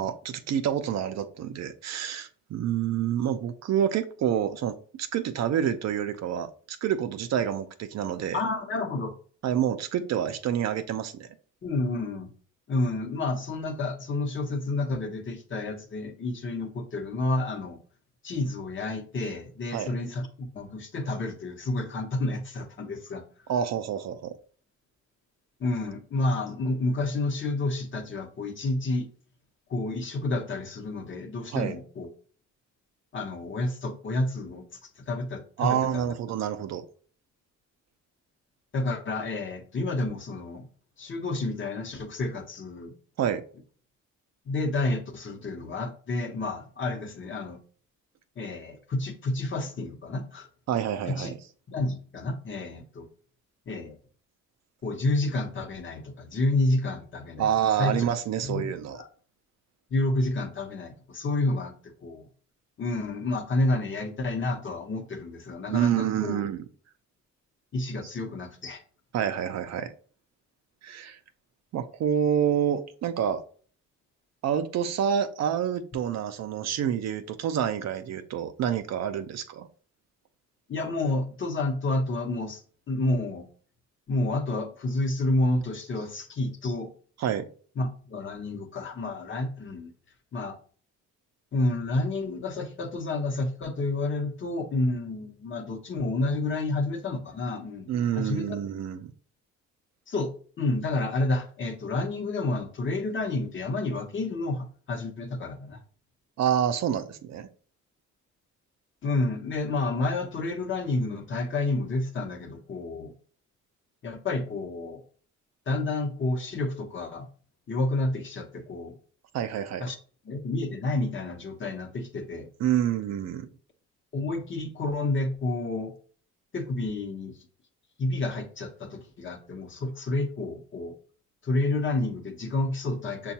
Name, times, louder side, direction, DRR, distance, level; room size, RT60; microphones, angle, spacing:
voice 1, 0.0-6.5 6.8-8.4 9.4-11.3 19.7-19.9 23.5-24.3 31.5-31.8 35.6-36.8 43.2-43.4 50.7-51.3 57.4-59.0 65.7-66.7 69.1-69.9 70.8-71.2 71.7-73.4 74.4-79.7 87.2-87.5 97.9-99.1 106.4-107.5 119.3-119.8 122.6-123.5, right 9 dB, 60° right, 9 dB, 0.5 m, -28 dB
voice 2, 8.3-9.1 11.6-12.3 12.7-17.8 18.2-20.3 20.5-23.2 25.6-29.1 29.7-32.1 33.1-34.6 35.0-36.1 38.7-40.7 41.0-42.9 44.5-47.6 48.4-50.5 51.1-51.3 51.7-53.1 53.7-54.0 54.8-57.5 57.8-58.0 58.4-58.6 59.0-59.1 59.9-62.3 62.8-66.4 67.7-68.8 80.7-83.5 84.1-86.9 87.8-89.9 90.3-90.6 91.5-98.6 100.1-100.3 100.6-105.8 109.0-113.1 114.0-115.0 115.7-117.3 117.7-119.0 119.8-120.0 120.2-122.5 124.1-125.9 126.5-127.3 128.0-130.9 131.4-133.3, left 2 dB, 40° left, 5 dB, 0.8 m, -30 dB
6.1 x 2.3 x 2.8 m, 0.44 s
cardioid pair, 90°, 30 cm